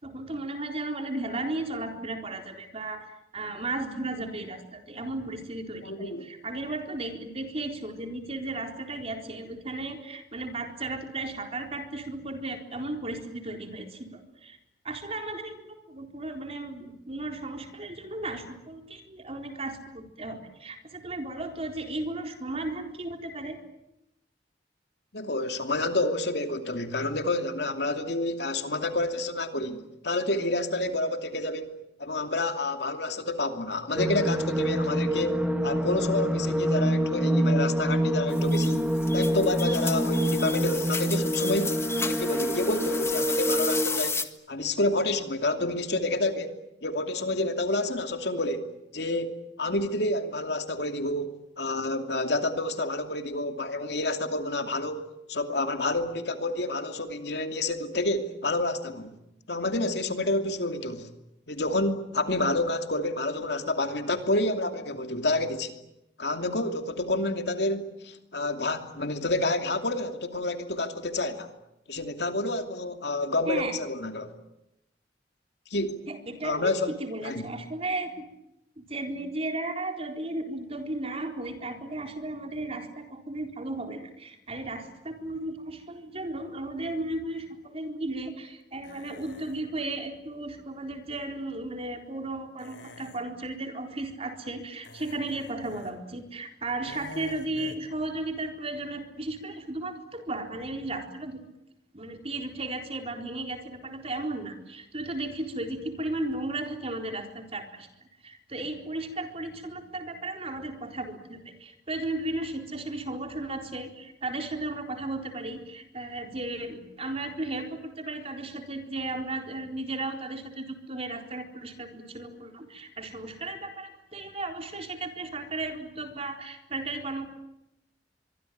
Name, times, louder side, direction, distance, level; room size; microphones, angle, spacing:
voice 1, 0.0-3.1 3.3-14.6 14.8-23.6 73.5-73.8 76.1-78.3 78.8-101.4 101.9-107.9 108.2-127.3, right 2 dB, 35° right, 4.1 m, -35 dB
voice 2, 5.8-6.3 25.1-38.8 39.1-41.8 42.0-44.2 44.5-46.6 46.8-48.7 48.9-51.3 51.6-59.2 59.5-61.1 61.5-65.7 66.2-71.5 71.9-74.3 75.7-76.0 76.4-76.9 77.2-77.5, left 2 dB, 65° left, 2.8 m, -29 dB
sound 1, 34.0-43.9, equal, 10° right, 1.6 m, -26 dB
sound 2, 38.3-44.3, left 4 dB, 15° left, 1.7 m, -33 dB
sound 3, 88.8-89.7 92.6-93.2 94.8-95.9 96.8-97.8, left 2 dB, 85° left, 3.2 m, -46 dB
24.5 x 24.0 x 9.4 m
head